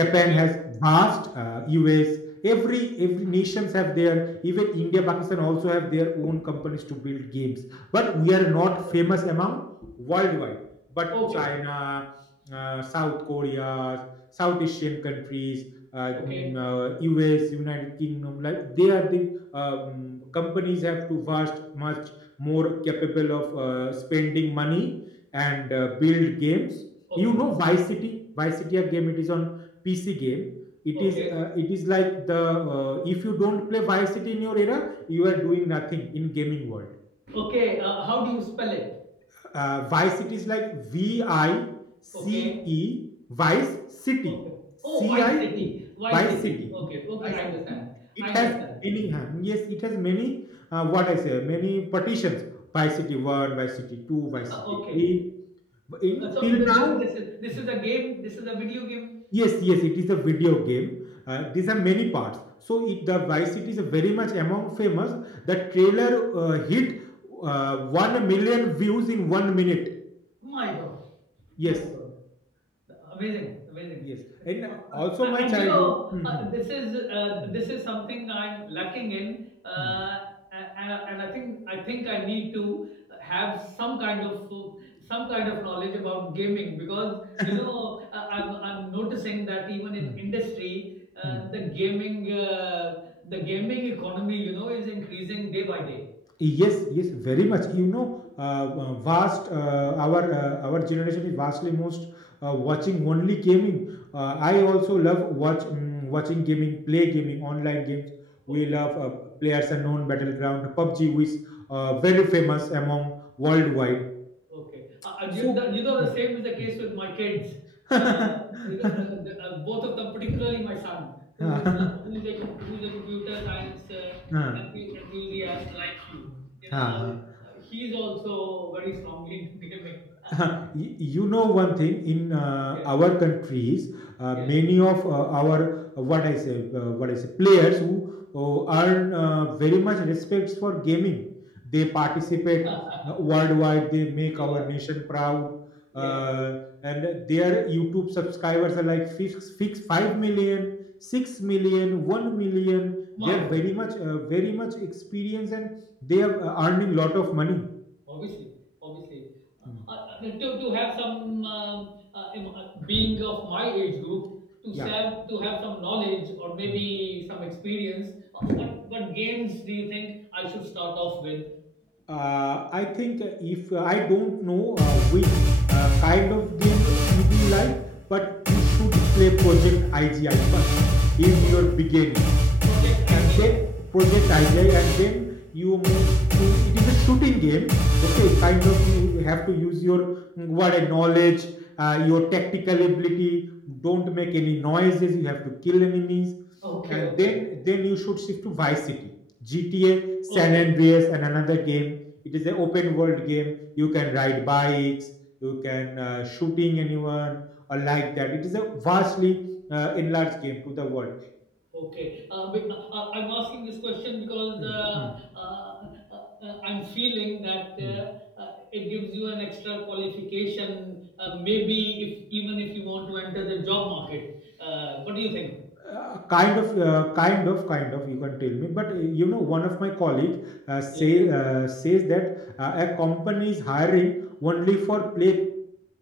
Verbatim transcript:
Japan has vast, uh, U S. Every every nations have their, even India, Pakistan also have their own companies to build games. But we are not famous among worldwide. But Okay. China, uh, South Korea, South Asian countries, uh, mm, Okay. uh, U S, United Kingdom, like they are the um, companies have to vast much more capable of uh, spending money and uh, build games. You Okay. know, Vice City, Vice City a game. It is on P C game. It is Okay. uh, it is like the uh, if you don't play Vice City in your era, you are doing nothing in gaming world. Okay. Uh, how do you spell it? Uh, Vice City is like V I C Okay. E Vice City. Okay. Oh, C Vice I City. Vice Vice City. City. Okay. Okay. Vice I City. understand. It I has understand. many, huh, yes, it has many, uh, what I say, many partitions. Vice City one, Vice City two, Vice Uh, City okay. three. But Uh, in, So till this is now, this is this is a game. This is a video game. yes, yes, it is a video game. Uh, these are many parts. So it, the Vice City is very much among famous. The trailer uh, hit uh, one million views in one minute. My God. My Yes, God. Amazing. Amazing. yes. And Uh, also my and you childhood. know, uh, Mhm. this is uh, this is something I'm lacking in, Mhm. uh, and, and I think I think I need to have some kind of some kind of knowledge about gaming because you know uh, I'm I'm noticing that even in Mhm. industry, uh, the Mhm. gaming uh, the gaming economy, you know, is increasing day by day. Yes, yes, very much. You know, uh, uh, vast. Uh, our uh, our generation is vastly most uh, watching only gaming. Uh, I also love watch um, watching gaming, play gaming, online games. We Okay. love uh, players unknown battleground, P U B G, which uh, very famous among worldwide. Okay. Uh, uh, you, the, So, you know, the same is the case with my kids. Uh, you know, the, the, uh, both of them, particularly my son, who is a, who is a, com- who is a computer science uh, enthu- enthusiast like you. You know, uh, he's also very strongly into gaming. Y- you know one thing in uh, Yes, our countries, uh, yes. many of uh, our uh, what I say, uh, what I say, players who uh, earn uh, very much respects for gaming. They participate uh, worldwide. They make our Yeah, nation proud, yeah. uh, and their YouTube subscribers are like fix, fix five million, six million, one million. They My are God. very much, uh, very much experienced, and they are uh, earning lot of money. Obviously, obviously. Uh, Hmm. uh, uh, to, to have some um, uh, em- uh, being of my age group to Yeah. have to have some knowledge or Hmm. maybe some experience. uh, what what games do you think I should start off with? Uh, I think if uh, I don't know uh, which uh, kind of game you do like, but you should play Project I G I first in your beginning, Project and then I G I. Project I G I, and then you move to, it is a shooting game. Okay, kind of you have to use your mm, what a knowledge, uh, your tactical ability. Don't make any noises. You have to kill enemies, Okay, and okay, then then you should shift to Vice City, G T A, San okay, Andreas, and another game. It is an open world game. You can ride bikes. You can uh, shooting anyone or like that. It is a vastly uh, enlarged game to the world. okay. Uh, be- uh, uh, I'm asking this question because Hmm, uh, hmm, uh, uh, uh, I'm feeling that hmm, uh, uh, it gives you an extra qualification. Uh, maybe if even if you want to enter the job market, uh, what do you think? Uh, kind of, uh, kind of, kind of. You can tell me, but uh, you know, one of my colleague uh, Yeah. say uh, says that uh, a company is hiring only for play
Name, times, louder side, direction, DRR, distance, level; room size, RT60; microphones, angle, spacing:
voice 1, 0.0-2.2 2.4-10.6 11.0-12.1 12.5-14.0 14.4-15.6 15.9-19.3 19.5-22.0 22.4-24.9 25.3-26.7 27.2-29.5 29.8-30.5 30.8-36.9 39.5-41.6 42.2-43.0 43.3-43.7 44.0-44.4 45.0-45.4 46.1-46.5 47.2-47.4 48.2-48.5 48.8-50.3 50.7-52.4 52.7-54.5 54.9-55.2 55.9-57.0 59.3-60.9 61.3-62.4 62.7-69.8 71.6-71.8 74.0-74.2 74.5-75.9 76.1-76.4 79.8-79.9 87.4-87.6 90.0-90.2 91.2-91.4 96.4-108.0 108.5-109.2 109.4-111.3 111.7-113.1 113.4-114.0 115.4-115.6 116.0-116.1 117.9-119.1 121.4-121.9 124.3-124.6 126.3-127.2 130.3-141.2 141.6-142.6 143.0-145.5 145.9-146.6 146.8-150.7 151.1-152.9 153.3-155.7 156.0-157.6 159.7-159.8 164.7-164.9 172.1-175.4 175.7-177.7 178.1-180.7 181.2-182.3 183.1-183.6 183.9-185.2 185.5-186.1 186.4-187.7 188.0-190.1 190.4-196.3 196.9-198.9 199.4-200.1 200.3-201.9 202.2-205.0 205.4-207.4 207.7-209.4 209.7-211.1 214.6-215.1 217.8-218.0 225.8-234.2 234.4-235.3, left 1 dB, 20° left, 4 dB, 0.8 m, -24 dB
voice 2, 11.1-11.4 16.1-16.5 27.1-27.2 30.9-31.3 37.3-38.8 42.1-42.5 44.3-44.4 44.8-45.7 46.0-47.9 48.2-48.7 54.3-55.0 56.1-57.1 57.4-59.1 70.4-70.9 71.5-72.0 73.0-74.0 74.7-76.0 76.2-79.4 79.6-80.2 80.5-82.8 83.2-87.2 87.4-90.8 91.1-92.9 93.2-96.0 108.5-108.6 114.5-117.5 117.9-118.4 118.6-121.1 121.4-124.2 124.5-126.2 126.6-127.1 127.4-129.9 130.2-130.3 132.7-132.9 134.3-134.5 142.2-143.1 144.4-144.6 145.9-146.5 153.2-153.6 158.1-158.5 158.8-159.2 159.9-161.9 162.1-164.2 164.6-168.1 168.3-171.4 181.4-181.7 182.7-183.5 188.9-189.0 196.6-197.3 200.3-200.6 211.7-218.1 218.4-224.2 224.6-225.5 230.9-231.1, right 1 dB, 55° right, -2 dB, 4.1 m, -30 dB
sound 1, 174.8-177.8 178.5-185.2 185.8-189.3, equal, 10° right, 3.8 m, -20 dB
11.0 x 7.4 x 3.1 m, 0.75 s
head